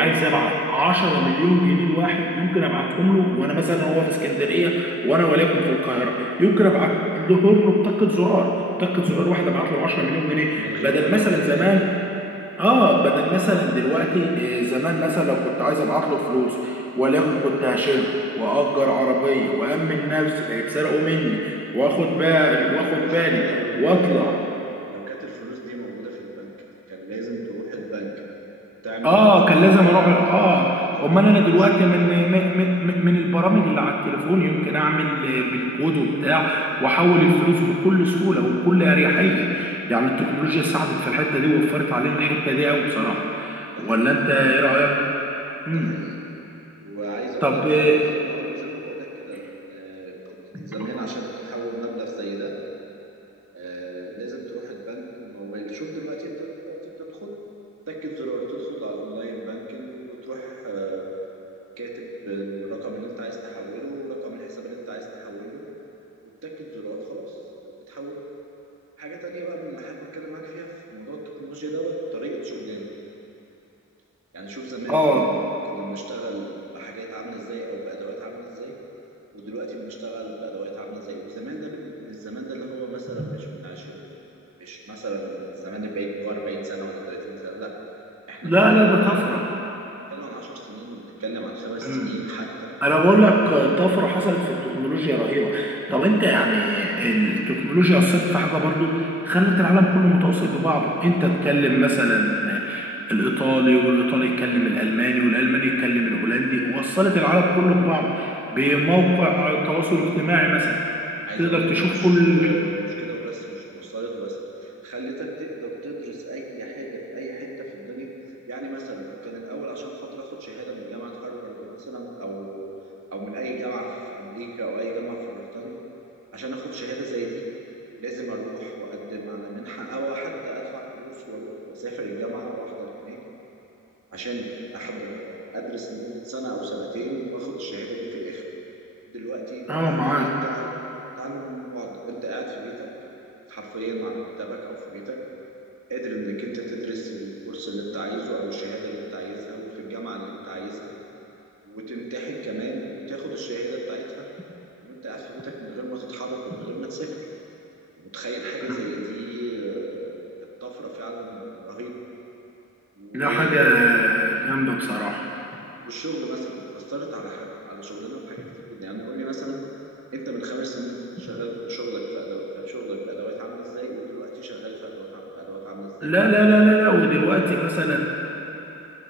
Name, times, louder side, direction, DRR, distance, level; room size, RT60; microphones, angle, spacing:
voice 1, 0.0-8.5 8.8-11.9 12.6-18.1 18.4-23.4 23.8-24.3 29.0-44.9 45.7-45.9 47.4-48.0 50.5-50.6 74.9-75.3 83.2-83.3 88.4-89.4 91.8-92.1 92.8-110.8 111.4-112.5 139.7-140.3 158.7-158.8 163.1-165.2 176.0-178.0, equal, 10° right, -1 dB, 1.1 m, -20 dB
voice 2, 10.5-11.7 22.7-24.4 24.9-26.5 26.9-28.1 28.8-30.1 30.9-31.1 31.3-31.9 43.7-44.2 45.7-46.2 46.8-52.5 53.5-56.8 57.1-57.3 57.9-61.1 61.8-65.6 66.4-67.4 67.6-68.2 69.0-72.8 74.3-78.7 79.3-84.2 84.6-87.7 88.3-89.3 90.1-92.7 111.3-118.1 118.5-122.7 123.1-125.8 126.3-127.4 128.0-133.2 134.1-138.4 139.1-142.9 143.5-145.2 145.9-150.9 151.6-154.2 154.8-157.2 158.0-160.2 160.6-162.0 163.0-163.8 165.8-169.6 170.1-176.1, right 2 dB, 75° right, 0 dB, 1.7 m, -33 dB
13.0 x 9.9 x 6.5 m, 3.0 s
head